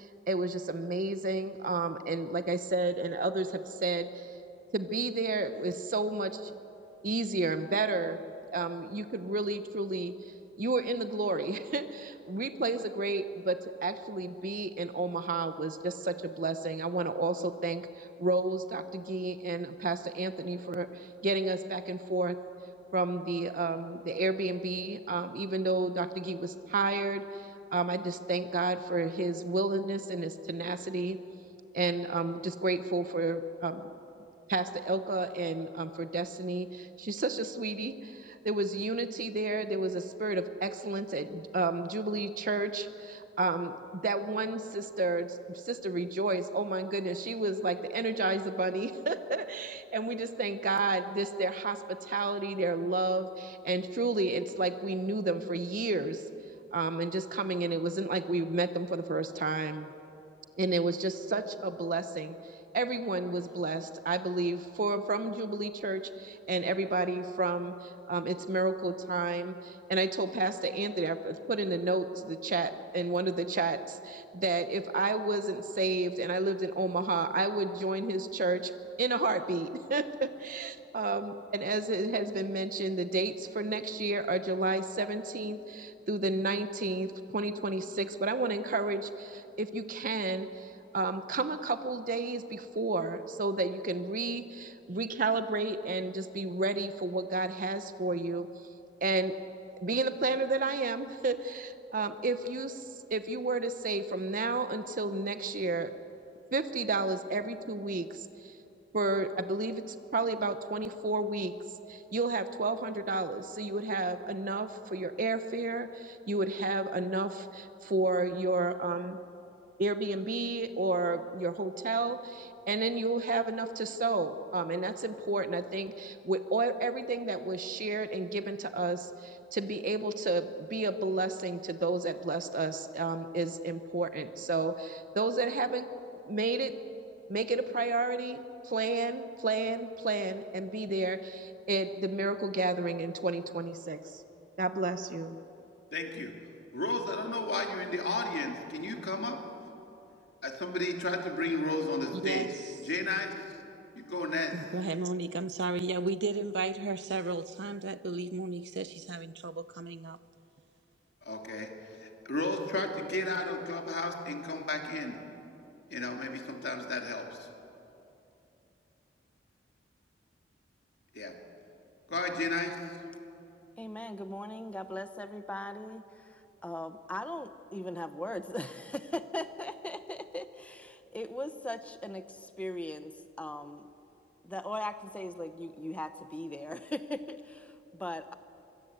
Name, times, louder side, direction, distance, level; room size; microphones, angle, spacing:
voice 1, 0.0-4.3 4.7-6.5 7.0-8.2 8.5-10.1 10.6-22.4 22.9-31.2 31.7-33.9 34.5-56.2 56.7-59.9 60.6-62.4 62.7-78.7 79.0-98.5 99.0-99.3 99.8-102.8 103.1-105.9 106.5-108.5 108.9-111.5 111.9-119.2 119.8-135.9 136.3-136.7 137.3-144.0 144.6-145.4, right 2 dB, 50° right, 0.9 m, -31 dB
voice 2, 145.9-146.3 146.7-149.4 150.4-152.5 152.8-153.4 154.0-154.5 161.2-161.7 162.0-165.2 165.9-167.5 171.1-171.4 172.1-173.0, left 2 dB, 65° left, 2.6 m, -33 dB
voice 3, 152.1-152.6 154.5-160.2, right 3 dB, 80° right, 0.7 m, -34 dB
voice 4, 173.8-183.9 184.4-188.3, left 1 dB, 10° left, 0.8 m, -39 dB
24.5 x 24.0 x 8.1 m
head